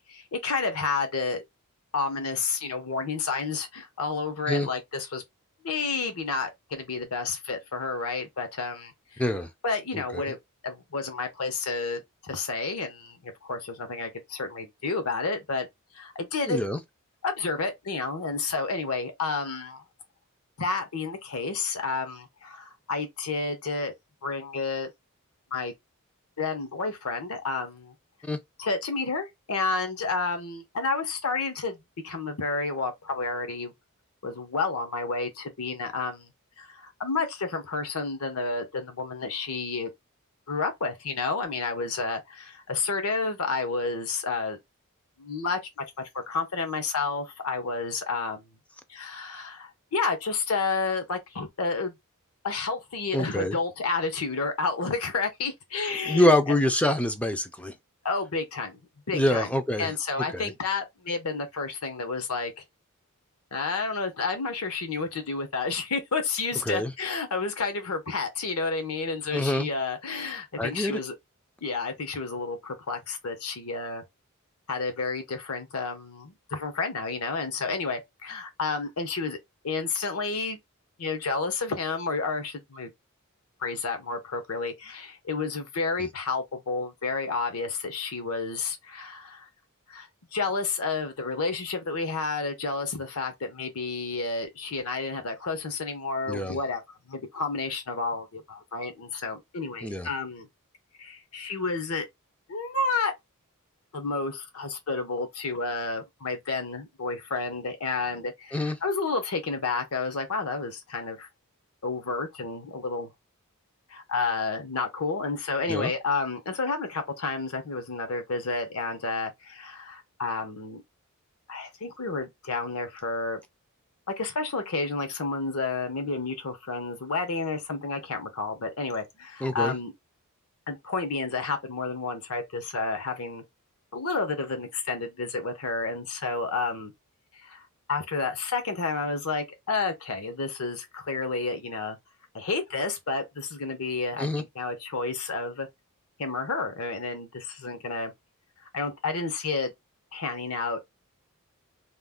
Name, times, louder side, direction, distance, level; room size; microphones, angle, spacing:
voice 1, 0.1-1.4 1.9-5.2 5.6-8.9 9.6-10.4 10.6-15.7 15.9-16.6 17.2-19.8 20.6-23.9 24.2-24.9 25.5-25.7 26.4-27.9 28.6-33.7 34.2-36.3 36.6-39.9 40.5-44.6 45.2-48.5 48.9-51.9 52.4-56.6 58.0-58.8 59.1-59.5 59.8-62.6 63.5-71.1 71.6-74.0 74.7-79.4 79.6-80.6 81.0-82.9 83.6-89.5 89.9-96.8 97.1-100.5 101.0-102.1 102.5-103.1 103.9-111.3 111.8-113.1 113.9-120.8 121.5-123.4 124.1-129.9 130.7-133.4 133.9-136.9 137.4-142.0 142.3-145.7 146.2-148.1 148.7-149.7 150.1-150.8, left 4 dB, 70° left, 0.9 m, -30 dB
voice 2, 9.9-10.3 16.5-16.8 28.2-28.4 53.1-53.6 56.1-57.7 59.1-60.5 66.7-66.9 69.3-69.7 70.6-71.0 96.3-96.6 99.8-100.1 108.5-108.8 115.7-115.9 129.4-129.7 144.2-144.4, left 1 dB, 5° left, 0.4 m, -26 dB
2.4 x 2.4 x 3.6 m
head